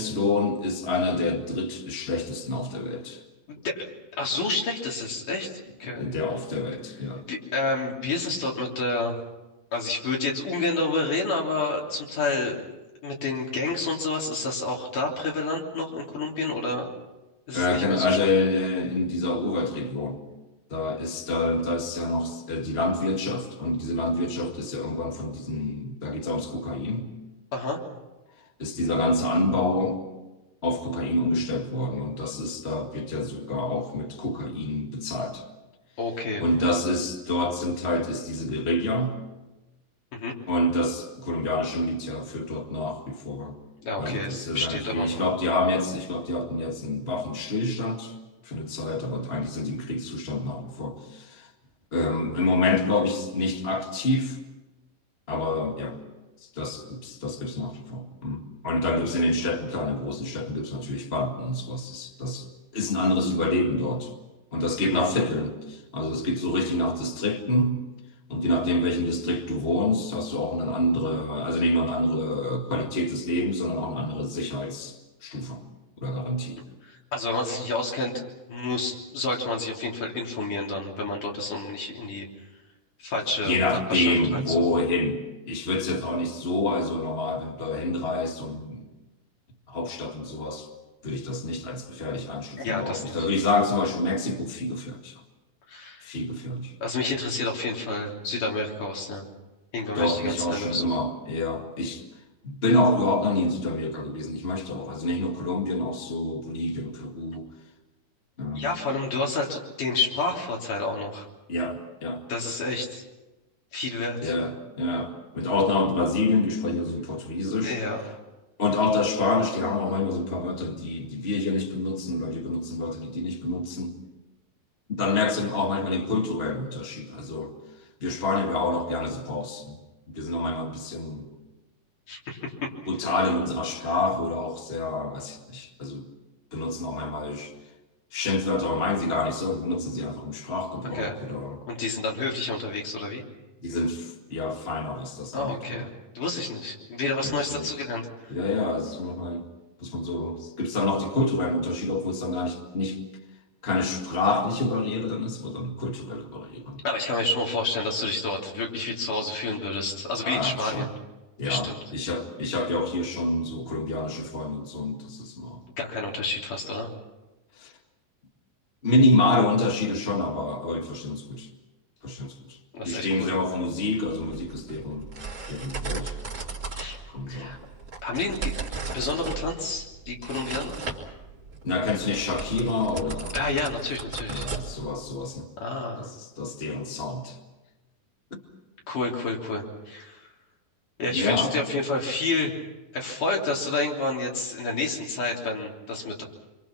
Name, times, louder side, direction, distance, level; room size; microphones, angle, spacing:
voice 1, 0.0-3.2 5.8-7.3 17.5-20.2 20.7-27.1 28.6-30.0 30.6-35.4 36.4-39.2 40.5-43.6 44.0-48.1 48.4-51.5 51.9-54.4 55.3-56.0 56.5-62.5 62.7-64.1 64.5-67.9 68.3-75.0 75.2-75.7 76.0-76.6 83.4-88.9 89.7-90.7 91.0-95.2 96.0-96.8 99.9-102.0 102.4-107.5 108.4-108.8 111.5-112.3 114.2-117.8 118.6-124.0 124.9-127.5 128.0-129.8 130.1-131.3 132.9-136.1 136.5-137.5 138.1-141.6 143.6-145.9 147.2-147.8 148.3-149.5 149.8-153.0 153.6-156.8 160.2-160.9 161.4-165.6 167.6-167.7 168.8-171.5 172.0-172.6 172.8-175.1 175.5-176.2 177.1-177.6 181.6-183.4 184.3-185.5 186.0-187.4 188.3-188.4 191.1-191.6, left 2 dB, 25° left, 1.4 m, -27 dB
voice 2, 3.5-6.0 7.3-9.1 9.7-12.6 13.0-16.9 17.5-18.2 27.5-27.8 36.0-36.8 40.1-40.3 43.8-45.2 64.9-65.1 76.9-78.1 78.5-82.3 83.0-83.6 83.9-84.1 84.3-84.7 92.6-93.3 95.7-96.1 96.8-99.3 99.7-100.9 108.5-111.3 112.3-113.0 113.7-114.3 117.6-118.0 132.1-132.7 140.8-141.1 141.7-143.2 145.3-145.9 146.1-148.0 156.8-160.9 161.4-161.8 165.8-166.9 172.7-173.3 176.7-177.0 177.3-177.6 178.0-178.5 178.9-180.8 183.3-184.5 185.6-186.1 188.9-190.3 191.0-192.5 192.9-196.2, left 3 dB, 65° left, 4.8 m, -29 dB
sound 1, 174.1-185.2, right 4 dB, 30° right, 3.5 m, -36 dB
27.0 x 25.0 x 6.0 m
omnidirectional pair, 4.1 m